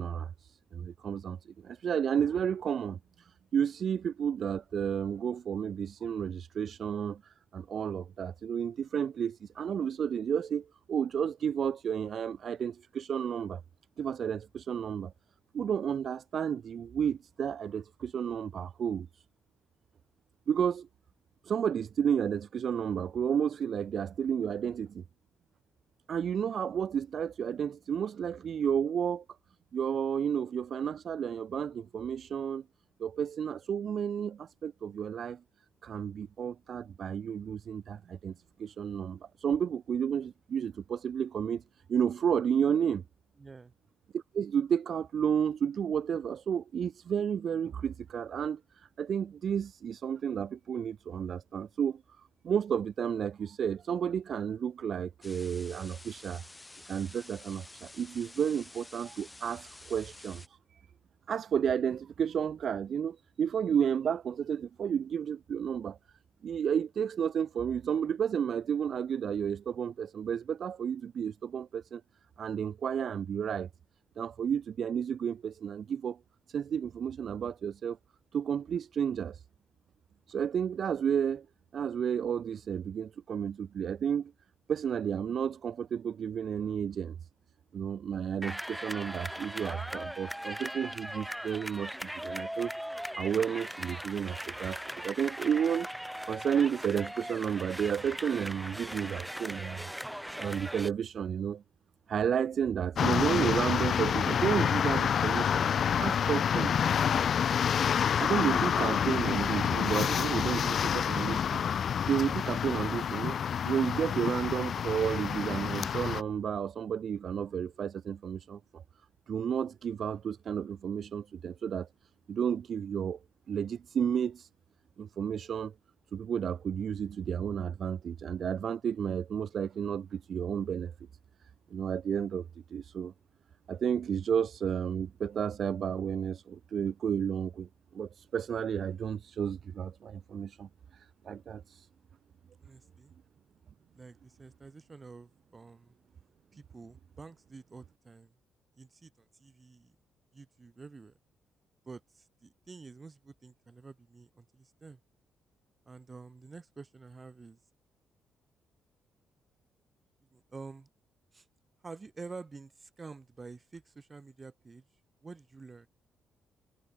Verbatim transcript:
ignorance. You know, it comes down to ignorance. Especially, and it's very common. You see people that um, go for maybe SIM registration and all of that, you know, in different places, and all of a sudden they just say, "Oh, just give out your um, identification number. Give us your identification number." People don't understand the weight that identification number holds, because somebody stealing your identification number could almost feel like they are stealing your identity. And you know how what is tied to your identity, most likely your work, your you know your financial and your bank information, your personal, so many aspects of your life can be altered by you losing that identification number. Some people could even use it to possibly commit you know fraud in your name. Yeah. They use it to take out loans, to do whatever. So it's very, very critical. And I think this is something that people need to understand. So most of the time, like you said, somebody can look like uh, an official, can dress like an official. It is very important to ask questions. Ask for the identification card, you know, before you embark on certain thing, before you give them your number. It, it takes nothing from you. Some the person might even argue that you're a stubborn person, but it's better for you to be a stubborn person and inquire and be right than for you to be an easygoing person and give up sensitive information about yourself to complete strangers. So I think that's where that's where all this uh, begin to come into play. I think personally, I'm not comfortable giving any agents, you know, my identification number as easy as that. But some people do this very much easily, and I think awareness will be given as regards to it. I think even concerning this identification number, there are certain um, videos I've seen uh, on the television, you know, highlighting that you know, when you random person, don't give out information, ask questions. I think they do campaign on this, but I think they don't do focus on this. They will do campaign on this, you know. When you get a random call, it is an unsure number or somebody you cannot verify certain information from. Do not give out those kind of information to them so that you don't give your legitimate information to people that could use it to their own advantage. And the advantage might most likely not be to your own benefit, you know, at the end of the day. So I think it's just um, better cyber awareness or to go a long way. But personally, I don't just give out my information like that. Honestly, like the sensitization of um people, banks do it all the time. You see it on T V, YouTube, everywhere. But the thing is, most people think it can never be me until it's them. And um, the next question I have is, excuse me, um, have you ever been scammed by a fake social media page? What did you learn?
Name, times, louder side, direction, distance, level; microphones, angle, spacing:
voice 1, 0.0-13.6 14.0-15.1 15.5-19.1 20.5-20.9 21.4-25.0 26.1-29.2 29.7-32.6 33.0-35.4 35.8-41.6 41.9-43.0 44.1-56.4 56.9-60.8 61.3-66.0 66.4-72.0 72.4-73.7 74.2-76.2 76.5-78.0 78.3-79.4 80.3-81.5 81.7-84.3 84.7-87.2 87.7-99.9 100.4-101.6 102.1-105.7 106.0-106.8 108.2-111.6 112.1-118.8 119.3-121.9 122.3-123.2 123.5-124.5 125.0-125.7 126.1-130.9 131.7-133.1 133.7-137.7 137.9-141.9, right 8 dB, 55° right, 0.4 m, -32 dB
voice 2, 43.4-43.7 88.4-88.5 142.6-143.1 143.9-146.0 146.5-148.3 148.7-149.9 150.3-151.2 151.8-155.0 155.9-157.6 160.3-160.9 161.3-161.4 161.8-164.9 165.2-165.9, right 4 dB, 30° right, 3.3 m, -49 dB
sound 1, 55.2-60.5, left 2 dB, 15° left, 6.1 m, -51 dB
sound 2, 88.4-100.9, equal, ahead, 1.0 m, -39 dB
sound 3, 103.0-116.2, left 8 dB, 55° left, 0.4 m, -28 dB
cardioid pair, 90°, 0 cm